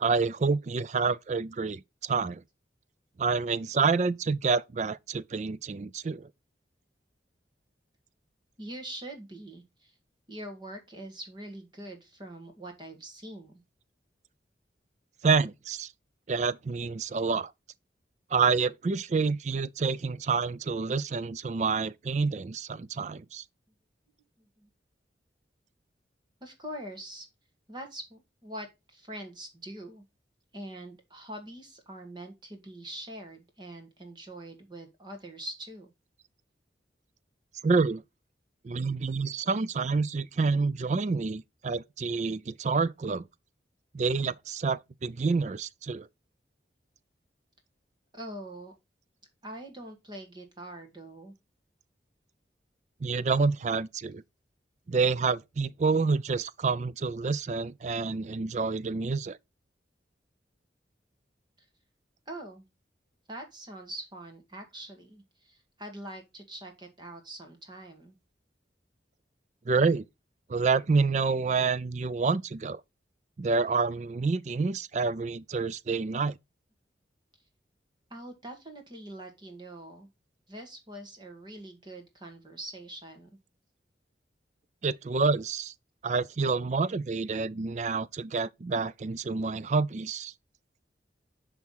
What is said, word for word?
I hope you have a great time. I'm excited to get back to painting too. You should be. Your work is really good from what I've seen. Thanks. That means a lot. I appreciate you taking time to listen to my paintings sometimes. Of course, that's what friends do. And hobbies are meant to be shared and enjoyed with others too. True. Maybe sometimes you can join me at the guitar club. They accept beginners too. Oh, I don't play guitar though. You don't have to. They have people who just come to listen and enjoy the music. Oh, that sounds fun actually. I'd like to check it out sometime. Great. Let me know when you want to go. There are meetings every Thursday night. I'll definitely let you know. This was a really good conversation. It was. I feel motivated now to get back into my hobbies.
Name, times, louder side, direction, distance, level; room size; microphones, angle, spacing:
voice 1, 0.0-2.4 3.2-6.3 15.2-15.9 16.3-17.5 18.3-23.4 37.6-38.0 38.6-43.3 43.9-46.1 53.0-54.2 54.9-59.4 69.7-70.0 70.5-72.8 73.4-76.4 84.8-85.7 86.0-90.3, right 4 dB, 40° right, 0.4 m, -28 dB
voice 2, 8.6-9.9 10.3-13.6 24.6-24.7 26.4-27.3 27.7-30.0 30.5-35.9 48.1-48.7 49.4-51.3 62.2-62.7 63.3-68.2 78.1-80.1 80.5-83.3, right 1 dB, 25° right, 1.8 m, -43 dB
10.5 x 3.5 x 5.5 m
head